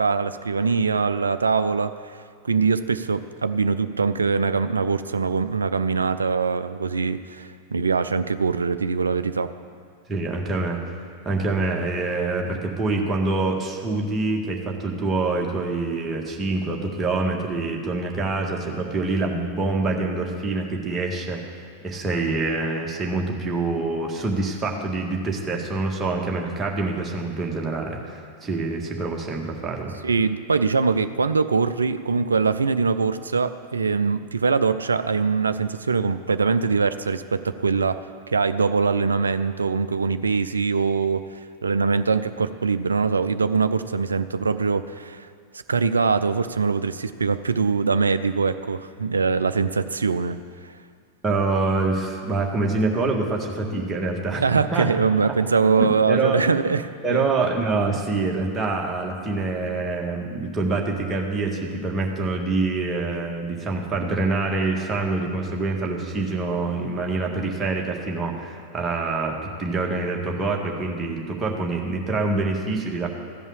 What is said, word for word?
alla scrivania, alla tavola, quindi io spesso abbino tutto, anche una, cam- una corsa, una, una camminata, così mi piace anche correre, ti dico la verità. Sì, anche a me, anche a me, eh, perché poi quando studi, che hai fatto il tuo- i tuoi cinque otto km, torni a casa, c'è proprio lì la bomba di endorfina che ti esce e sei, eh, sei molto più soddisfatto di, di te stesso. Non lo so, anche a me il cardio mi piace molto in generale, ci, ci provo sempre a farlo. Sì, poi diciamo che quando corri, comunque alla fine di una corsa, ehm, ti fai la doccia, hai una sensazione completamente diversa rispetto a quella che hai dopo l'allenamento, comunque con i pesi o l'allenamento anche a corpo libero. Non lo so, io dopo una corsa mi sento proprio scaricato, forse me lo potresti spiegare più tu da medico, ecco, eh, la sensazione. Uh, ma come ginecologo faccio fatica in realtà. Ok, vabbè, pensavo... Però, però no, sì, in realtà alla fine eh, i tuoi battiti cardiaci ti permettono di, eh, diciamo, far drenare il sangue, di conseguenza l'ossigeno in maniera periferica fino a tutti gli organi del tuo corpo, e quindi il tuo corpo ne, ne trae un beneficio, ti dà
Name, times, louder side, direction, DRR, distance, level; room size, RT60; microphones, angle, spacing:
voice 1, 0.0-1.9 2.4-9.5 30.0-41.2 41.6-45.3 45.7-50.4 50.6-50.7 54.4-57.2, right 5 dB, 75° right, 11 dB, 0.4 m, -23 dB
voice 2, 10.1-10.8 11.3-30.0 51.2-54.4 54.7-54.9 55.8-56.4 57.0-73.1, right 3 dB, 15° right, -1 dB, 1.8 m, -26 dB
14.5 x 5.5 x 8.6 m, 2.1 s
figure-of-eight pair, 90°, 0 cm